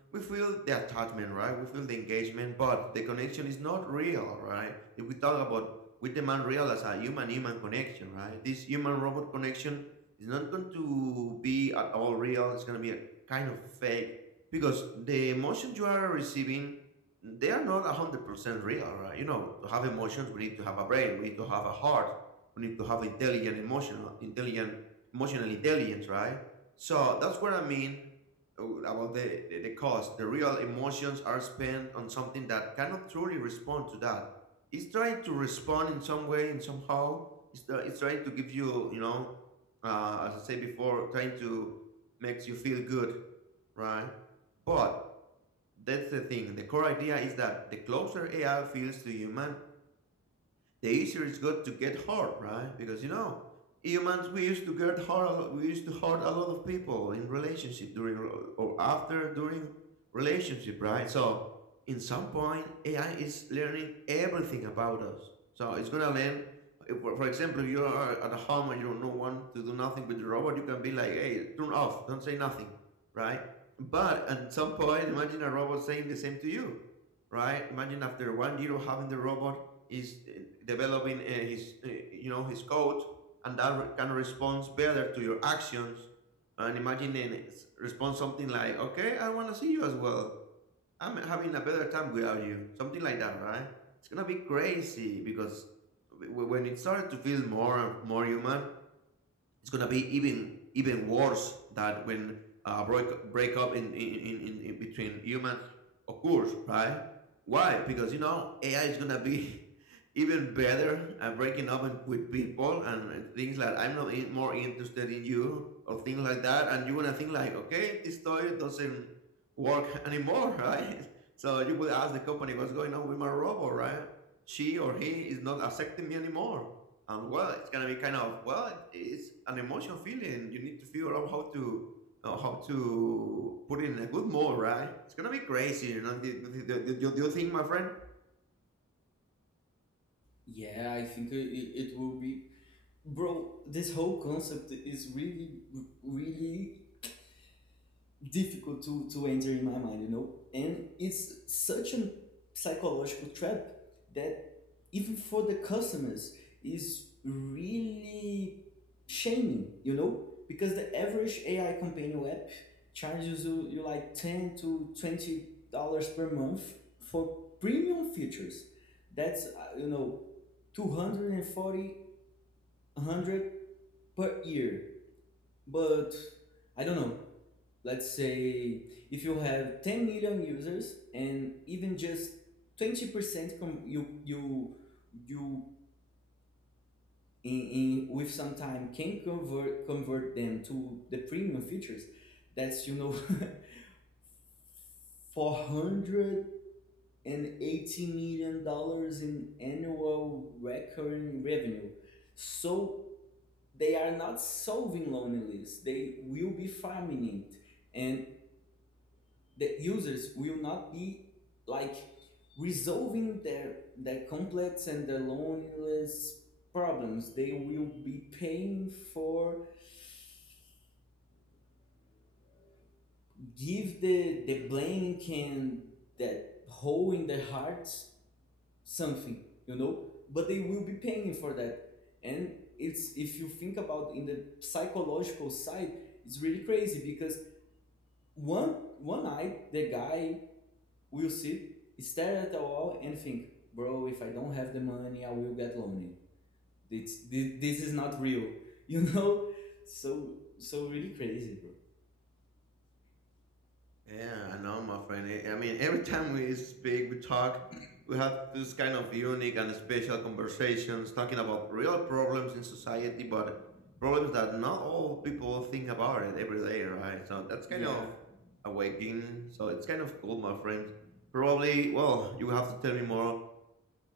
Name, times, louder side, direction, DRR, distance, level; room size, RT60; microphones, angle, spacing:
voice 1, 0.1-5.7 6.0-9.8 10.2-13.0 13.3-14.1 14.5-16.7 17.2-22.1 22.6-24.8 25.1-26.4 26.8-28.0 28.6-34.2 34.7-37.2 37.7-39.3 39.8-41.7 42.2-43.1 43.8-44.1 44.7-45.0 45.8-49.6 50.8-53.4 53.8-59.7 60.1-61.4 61.9-65.2 65.6-66.4 66.9-72.7 73.1-73.4 73.8-76.8 77.3-79.6 79.9-83.0 83.4-86.0 86.6-87.4 87.8-90.3 91.0-93.7 94.1-95.6 96.1-98.7 99.7-100.5 100.7-102.3 102.6-105.6 106.2-107.0 107.5-109.6 109.9-119.1 119.6-121.0 121.4-124.1 124.5-126.7 127.1-129.2 129.5-131.8 132.2-134.9 135.2-137.9 254.1-257.6 258.1-263.5 264.0-268.1 268.6-270.9 271.3-273.3, right 4 dB, 70° right, 7 dB, 0.4 m, -33 dB
voice 2, 140.5-142.4 143.0-146.7 147.0-147.1 148.2-152.1 152.6-153.6 154.1-154.3 154.9-158.5 159.1-160.2 160.6-162.6 162.9-165.4 165.7-166.7 167.0-167.3 167.6-168.6 169.1-170.1 170.7-171.9 173.0-173.5 174.2-174.8 175.7-176.3 176.8-177.2 177.8-182.3 182.8-184.7 185.1-185.6 187.4-193.9 195.4-196.5 197.2-201.9 202.4-202.9 203.7-207.4 207.9-208.2 209.6-211.2 211.7-212.0 212.5-216.3 216.7-220.4 222.5-222.7 223.4-225.9 226.2-226.4 226.7-228.0 228.9-229.4 229.7-230.0 230.3-231.7 232.2-232.5 232.8-235.9 236.2-237.4 238.4-240.4 241.1-241.6 242.0-243.4 243.7-246.1 246.9-248.5 248.9-251.7 257.7-257.9 267.7-268.1, left 2 dB, 25° left, 3 dB, 0.3 m, -35 dB
2.9 x 2.5 x 3.8 m, 0.88 s
head